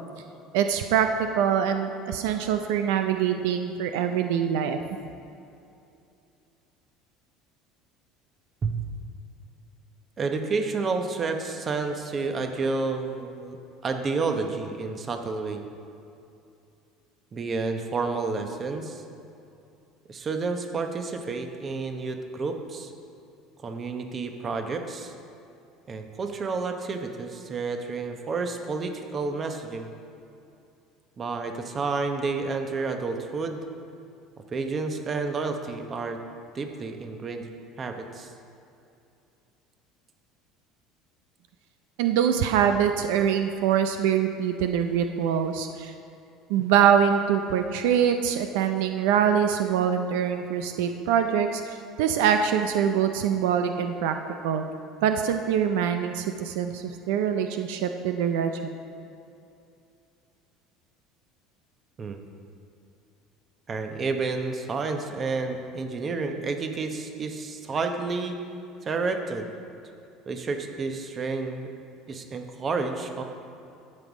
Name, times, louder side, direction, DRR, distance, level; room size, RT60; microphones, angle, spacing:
voice 1, 0.5-1.1 1.4-4.8 42.0-45.9 46.5-54.2 54.4-54.6 55.0-58.7, right 8 dB, 85° right, 7 dB, 0.5 m, -24 dB
voice 2, 10.2-13.6 13.8-15.6 17.3-19.0 20.1-22.9 23.6-25.1 25.9-29.9 31.2-33.6 34.5-36.2 36.5-37.5 37.8-38.3 62.0-62.2 63.7-68.4 68.8-69.5 70.3-71.7 72.1-73.2, right 4 dB, 30° right, 5 dB, 0.9 m, -30 dB
14.0 x 5.5 x 5.1 m, 2.7 s
supercardioid pair, 115°, 0 cm